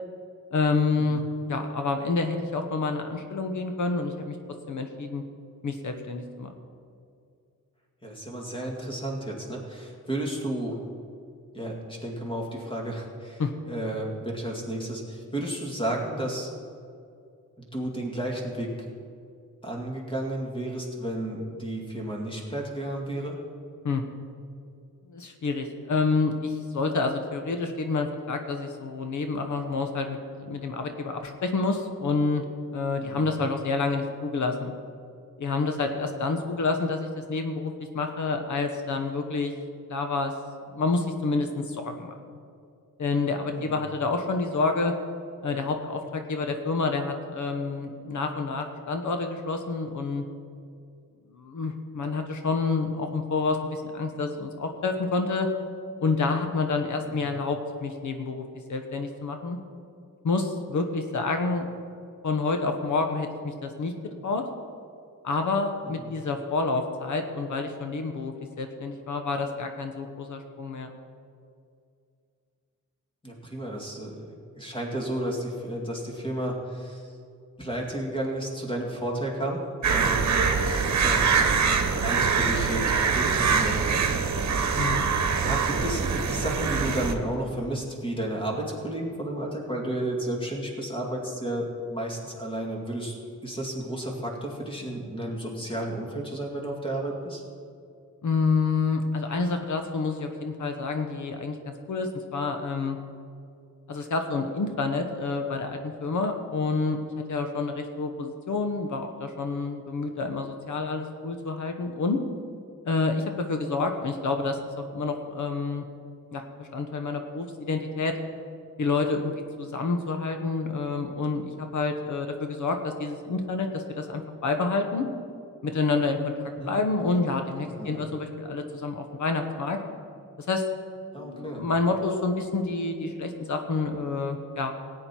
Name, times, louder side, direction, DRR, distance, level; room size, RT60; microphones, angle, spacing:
voice 1, 0.5-4.4 4.7-5.2 5.6-6.5 13.4-13.5 23.8-24.0 25.1-32.4 32.7-34.7 35.4-39.5 39.9-40.3 40.7-42.2 43.0-44.9 45.4-50.2 51.3-55.5 56.0-59.6 60.2-61.7 62.2-63.9 64.2-64.4 65.2-70.9 84.8-85.1 98.2-101.6 101.9-103.0 103.9-107.0 107.3-112.2 112.8-115.8 116.3-118.1 118.8-125.1 125.6-129.8 130.5-130.6 131.2-134.7, left 3 dB, 65° left, 5 dB, 1.1 m, -28 dB
voice 2, 8.0-10.8 11.5-16.5 17.6-18.8 19.6-23.4 33.0-33.3 43.5-43.8 57.1-57.3 66.0-66.1 73.2-77.1 77.6-84.1 85.4-97.4 126.6-126.8 127.7-128.0 131.1-131.6, right 1 dB, 15° left, -1 dB, 2.2 m, -32 dB
sound 1, 79.8-87.1, right 5 dB, 55° right, 1.2 m, -24 dB
18.5 x 8.8 x 4.4 m, 2.4 s
wide cardioid pair, 150°, 32 cm